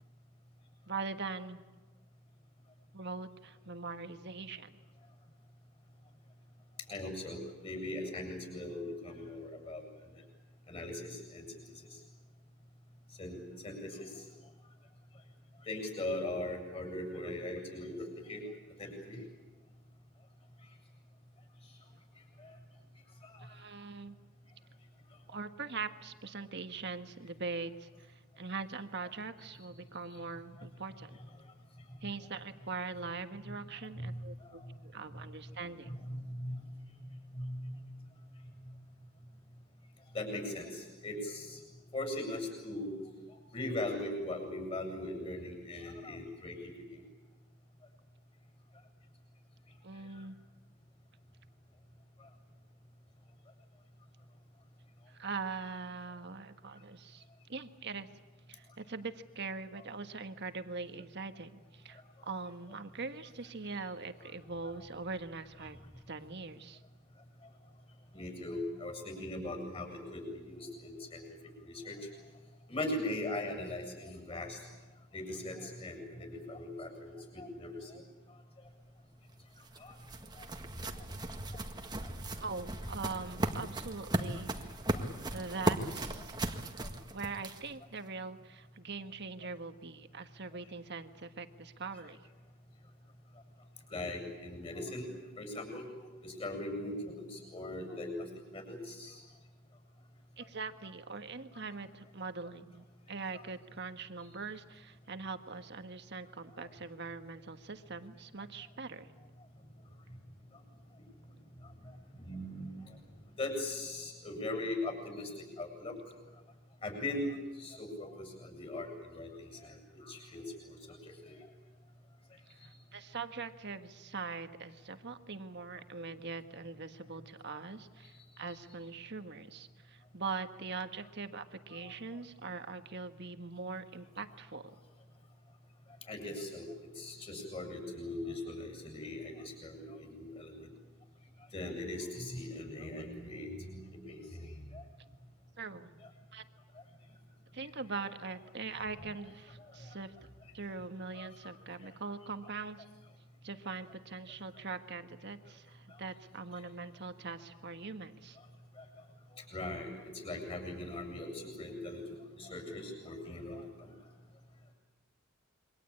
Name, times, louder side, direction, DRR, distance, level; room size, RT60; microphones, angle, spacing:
voice 1, 0.9-1.6 2.9-4.8 23.4-24.2 25.3-31.2 32.0-35.9 49.8-50.4 55.1-57.2 57.5-58.1 58.5-65.8 66.1-66.8 80.8-81.0 82.4-84.5 85.3-86.6 87.1-92.2 100.4-109.1 122.6-134.7 145.6-145.9 146.3-146.4 147.5-150.3 150.5-152.8 153.4-158.4, right 4 dB, 55° right, 8 dB, 1.5 m, -42 dB
voice 2, 6.9-9.8 10.7-11.4 11.9-12.0 13.2-14.2 15.6-18.4 18.8-19.2 22.4-22.6 23.2-23.5 33.9-34.1 34.6-34.7 35.1-35.2 35.9-36.6 37.0-38.0 38.6-38.7 40.1-41.6 41.9-42.9 43.5-47.0 68.1-71.2 71.6-72.0 72.7-74.6 75.1-78.0 79.8-79.9 80.4-80.5 84.2-84.4 84.9-85.0 93.9-95.1 95.4-95.8 96.2-99.2 111.8-113.0 113.4-116.0 116.8-121.4 131.8-131.9 136.1-140.7 141.5-144.8 148.7-148.8 151.1-151.9 156.6-156.7 158.8-158.9 159.5-163.9, left 1 dB, 25° left, 3 dB, 7.7 m, -40 dB
Run - Grass, 79.3-87.8, right 1 dB, 20° right, 1.7 m, -37 dB
27.5 x 24.0 x 8.7 m, 1.2 s
head